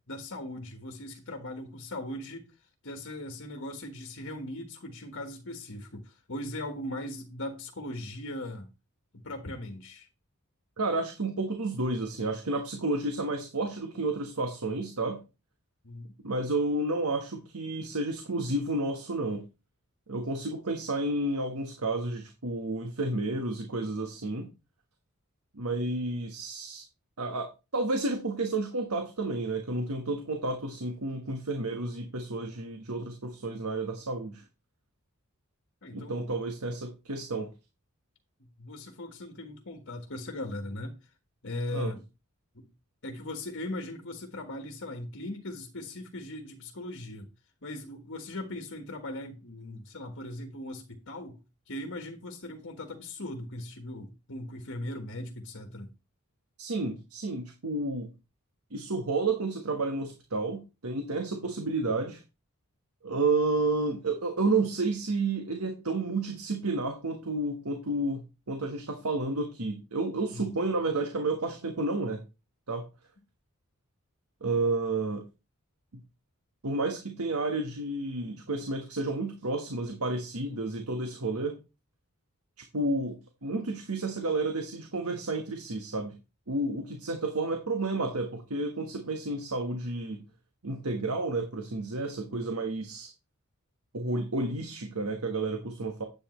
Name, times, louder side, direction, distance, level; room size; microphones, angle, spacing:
voice 1, 0.1-2.4 2.8-8.7 9.1-10.1 15.8-16.1 35.8-36.3 38.6-40.9 41.4-42.0 42.5-42.7 43.0-47.3 47.6-51.4 51.7-55.9 70.3-70.4, left 1 dB, 60° left, 1.5 m, -39 dB
voice 2, 10.8-15.2 16.2-19.5 20.1-24.5 25.5-26.8 27.2-34.4 35.9-37.5 41.7-41.9 56.6-58.1 58.7-62.2 63.0-72.2 72.7-72.9 74.4-75.2 75.9-76.0 76.6-81.6 82.7-86.2 86.5-90.2 90.6-93.1 93.9-96.0, right 2 dB, 90° right, 1.4 m, -31 dB
10.0 x 8.3 x 3.2 m
head